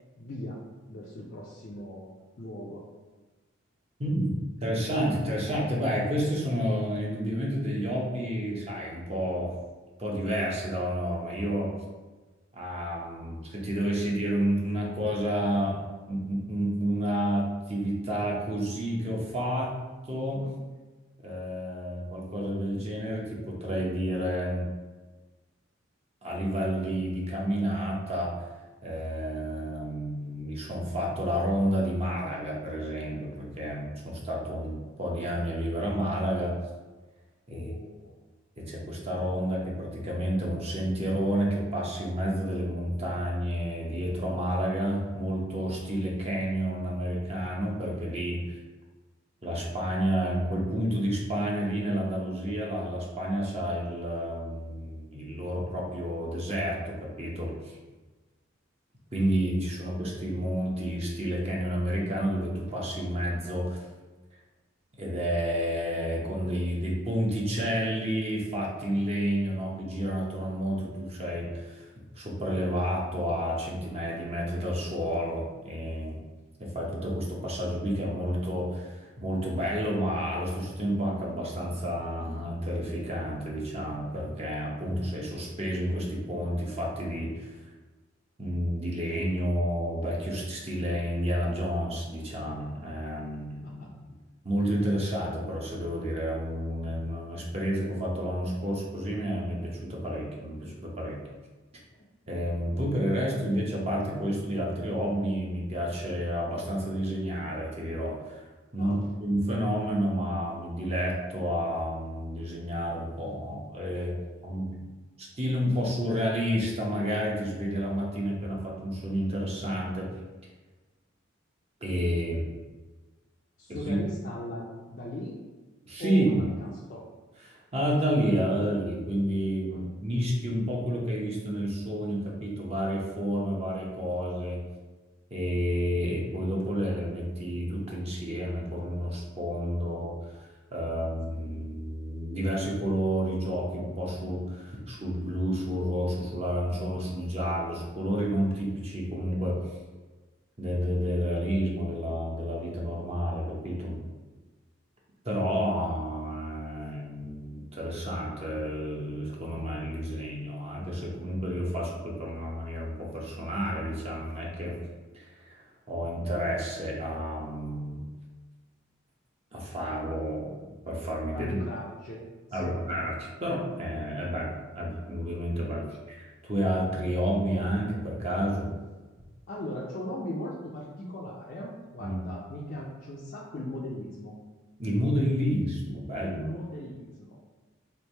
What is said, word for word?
via verso il prossimo luogo. Mm, interessante, interessante. Beh, questi sono indubbiamente degli hobby, sai, un po', un po' diversi dalla norma. Io, ah, se ti dovessi dire un- una cosa, un- un- un'attività così che ho fatto, eh, qualcosa del genere, ti potrei dire a livello di, di camminata, ehm, mi sono fatto la ronda di Malaga, per esempio, perché sono stato un po' di anni a vivere a Malaga e, e c'è questa ronda che praticamente è un sentierone che passa in mezzo delle montagne dietro a Malaga, molto stile canyon americano, perché lì la Spagna, in quel punto di Spagna, lì nell'Andalusia, la, la Spagna ha il, ehm, il loro proprio deserto, capito? Quindi ci sono questi monti stile canyon americano dove tu passi in mezzo ed è con dei, dei ponticelli fatti in legno, no, che girano attorno al monte, tu sei sopraelevato a centinaia di metri dal suolo e, e fai tutto questo passaggio qui che è molto, molto bello, ma allo stesso tempo anche abbastanza terrificante, diciamo, perché appunto sei sospeso in questi ponti fatti di, mm, di legno, vecchio stile Indiana Jones, diciamo. Ehm, molto interessante, però se devo dire, è un- è un'esperienza che ho fatto l'anno scorso così mi è, mi è piaciuta parecchio, mi è piaciuta parecchio. Ehm, poi per il resto, invece, a parte questo di altri hobby, mi piace abbastanza disegnare, ti dirò. Non è un fenomeno, ma mi diletto a mm, disegnare un po'. eh, un stile un po' surrealista, magari ti svegli la mattina e hai appena fatto un sogno interessante e, e quindi Surrealista alla Dalì o sì, alla Picasso? alla da lì, alla da lì, quindi Mm. mischi un po' quello che hai visto nel sogno, capito? Varie forme, varie cose e, e poi dopo le, le metti tutte insieme con uno sfondo, ehm, diversi colori, giochi un po' su- sul blu, sul rosso, sull'arancione, sul giallo, su colori non tipici comunque del, del- del realismo, della, della vita normale, capito? Però è interessante, eh, secondo me, il disegno, anche se comunque io lo faccio poi per una maniera un po' personale, diciamo, non è che ho interesse a, a farlo per farmi A vedere, lucrarci, a sì. lucrarci, però è, è bello, è bello, indubbiamente bello. Tu hai altri hobby anche per caso? Allora, c'ho un hobby molto particolare. Mm. Guarda, mi piace un sacco il modellismo. Il modellismo, Il bello. modellismo.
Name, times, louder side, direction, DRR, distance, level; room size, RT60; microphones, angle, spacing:
voice 1, 0.2-0.6 0.9-2.1 2.4-2.8 20.3-20.5 37.5-38.1 93.6-93.9 101.9-102.0 108.8-109.0 123.6-125.4 126.0-127.0 129.7-129.9 164.7-164.8 171.3-172.2 172.5-172.8 179.5-184.3 186.2-187.4, left 1 dB, 45° left, -4 dB, 0.5 m, -38 dB
voice 2, 4.0-4.4 4.6-9.5 10.0-11.7 12.5-15.8 16.1-19.8 20.1-20.5 21.2-24.6 26.2-28.3 28.8-36.6 37.5-37.7 38.6-48.4 49.4-57.8 59.1-63.8 65.0-71.9 72.1-76.2 76.6-87.5 88.4-93.9 94.4-101.2 102.3-108.4 108.7-114.2 114.4-114.8 115.2-120.1 121.8-122.5 123.7-124.0 125.8-126.4 127.4-134.6 135.3-149.6 150.6-154.0 155.2-164.8 165.1-168.1 169.5-170.6 170.9-171.6 172.5-178.7 182.0-182.2 184.8-186.5, equal, 30° right, -3 dB, 0.7 m, -30 dB
3.3 x 2.6 x 4.2 m, 1.3 s
head